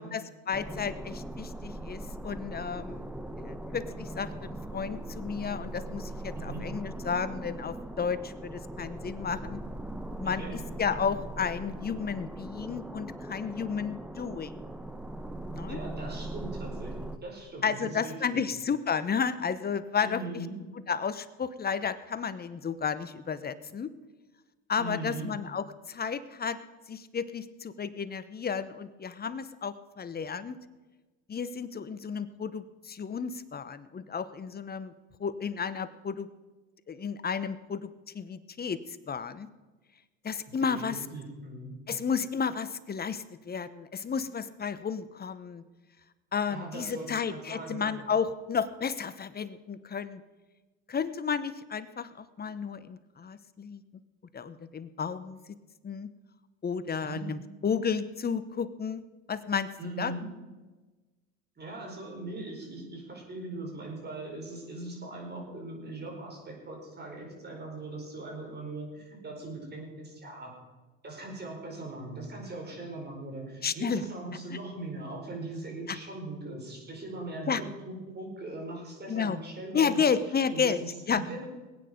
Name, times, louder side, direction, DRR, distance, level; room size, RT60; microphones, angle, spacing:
voice 1, 0.0-3.1 3.4-9.6 10.2-10.4 10.8-14.5 15.5-15.8 17.6-20.2 20.9-23.9 24.7-26.6 26.9-30.6 31.3-34.9 35.2-36.3 36.9-37.9 38.1-39.5 40.2-41.0 41.9-45.6 46.3-50.2 50.9-53.8 54.3-55.4 55.8-56.1 56.6-59.0 59.3-59.7 60.0-60.1 73.6-74.0 74.5-74.6 75.9-76.0 77.5-77.6 79.1-79.4 79.7-80.8 81.1-81.2, left 6 dB, 25° left, 14 dB, 0.9 m, -32 dB
sound 1, 0.5-17.2, right 1 dB, 5° right, 1.0 m, -40 dB
voice 2, 10.2-10.6 15.7-18.5 20.0-20.5 24.8-25.3 40.6-41.7 46.5-48.0 57.0-57.2 59.8-60.2 61.6-70.6 71.0-80.0 80.5-81.4, right 2 dB, 25° right, 0 dB, 5.1 m, -40 dB
21.0 x 9.1 x 5.1 m, 1.2 s
hypercardioid pair, 75°, 38 cm